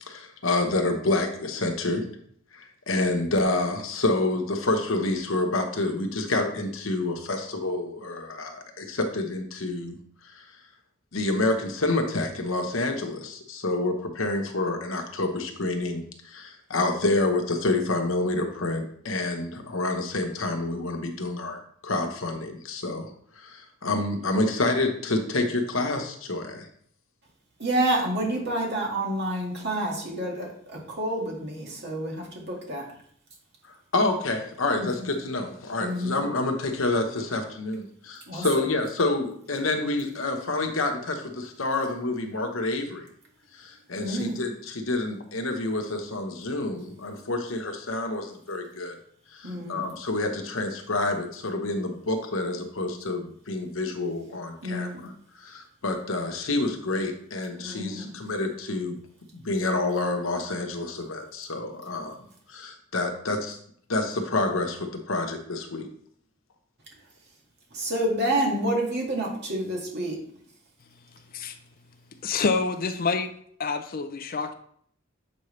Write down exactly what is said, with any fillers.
uh, that are Black centered. And uh, so the first release, we're about to, we just got into a festival or uh, accepted into the American Cinematheque in Los Angeles. So we're preparing for an October screening out there with the thirty-five millimeter print. And around the same time, we want to be doing our crowdfunding. So I'm, I'm excited to take your class, Joanne. Yeah, and when you buy that online class, you get a, a call with me, so we have to book that. Oh, okay. All right, that's good to know. All right, mm-hmm. I'm, I'm going to take care of that this afternoon. Awesome. So, yeah, so, and then we uh, finally got in touch with the star of the movie, Margaret Avery. And mm-hmm. she did she did an interview with us on Zoom. Unfortunately, her sound wasn't very good. Mm-hmm. Um, so we had to transcribe it. So it'll be in the booklet as opposed to being visual on camera. Mm-hmm. But uh, she was great, and she's committed to being at all our Los Angeles events. So um, that that's that's the progress with the project this week. So Ben, what have you been up to this week? So this might absolutely shock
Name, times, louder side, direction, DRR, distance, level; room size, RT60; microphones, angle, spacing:
voice 1, 0.0-2.0 2.5-10.0 10.2-10.5 11.1-23.0 23.4-26.7 33.9-43.0 43.5-49.0 49.3-55.1 55.4-59.0 59.3-62.2 62.5-63.6 63.9-65.9, left 2 dB, 80° left, 4 dB, 1.1 m, -28 dB
voice 2, 27.6-32.8 34.8-34.9 35.8-36.2 38.3-38.5 44.0-44.5 49.4-49.9 54.6-55.1 57.6-58.2 67.7-70.2, right 1 dB, 55° right, -2 dB, 2.1 m, -28 dB
voice 3, 72.2-73.3 73.6-74.5, left 4 dB, 45° left, 9 dB, 0.5 m, -27 dB
7.7 x 5.4 x 3.2 m, 0.63 s
head